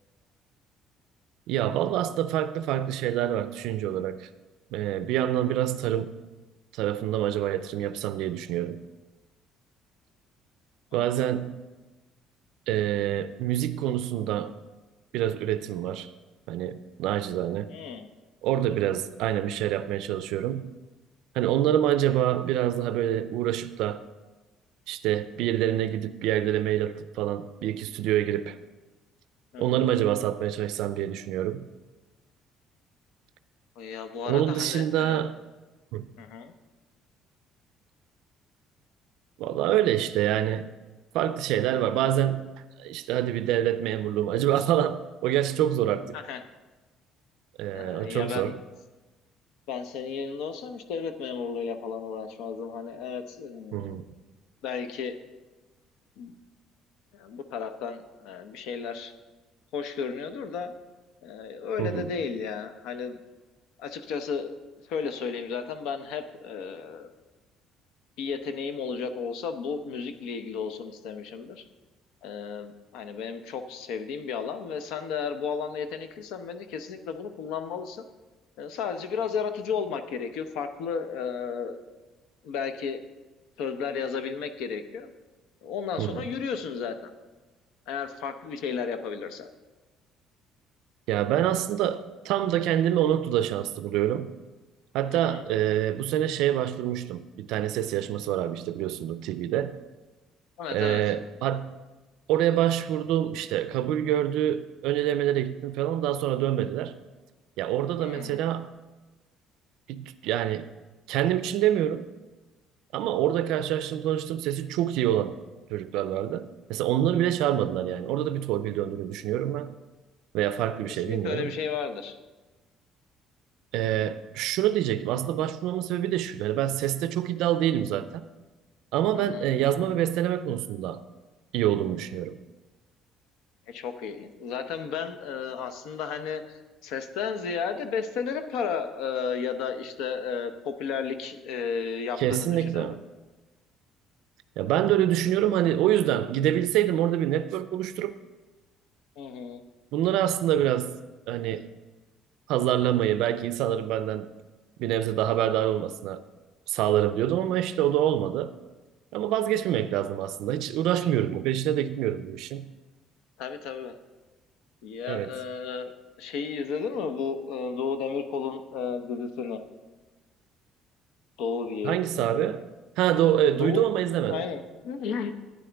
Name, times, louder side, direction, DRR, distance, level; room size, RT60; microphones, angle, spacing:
voice 1, 1.5-4.3 4.7-6.1 6.7-8.8 10.9-11.6 12.7-14.5 15.1-16.1 16.5-17.7 18.4-20.7 21.3-24.0 24.9-28.6 29.6-31.7 34.3-35.4 35.9-36.1 39.4-40.7 41.1-42.5 42.8-46.1 47.6-48.6 53.7-54.0 61.8-62.1 86.0-86.3 91.1-94.3 94.9-99.8 100.7-101.7 102.3-106.9 107.6-108.7 109.9-110.7 111.1-112.1 112.9-115.3 115.7-119.7 120.3-121.5 123.7-128.2 128.9-131.0 131.5-132.4 142.2-143.0 144.6-148.2 149.9-151.0 151.3-151.7 152.5-154.3 154.8-156.2 156.7-158.5 159.1-162.7 165.1-165.3 171.8-172.6 173.0-174.5, right 11 dB, 85° right, 12 dB, 0.4 m, -26 dB
voice 2, 17.7-18.1 29.5-29.9 33.8-35.2 36.2-36.5 46.1-46.4 47.7-48.6 49.7-54.0 54.6-55.2 56.2-56.3 57.1-59.1 59.7-60.7 61.2-63.2 63.8-64.5 64.9-67.1 68.2-71.6 72.2-78.1 78.6-81.8 82.4-83.0 83.6-85.1 85.6-87.1 87.9-89.5 95.1-95.4 100.6-101.0 108.0-108.4 121.0-122.1 129.1-129.5 133.7-143.0 149.2-149.6 163.4-163.9 164.8-169.6 171.4-172.5 173.5-173.8 174.3-175.3, left 6 dB, 90° left, 9 dB, 0.8 m, -33 dB
11.0 x 9.7 x 3.4 m, 1.2 s
cardioid pair, 150°, 0 cm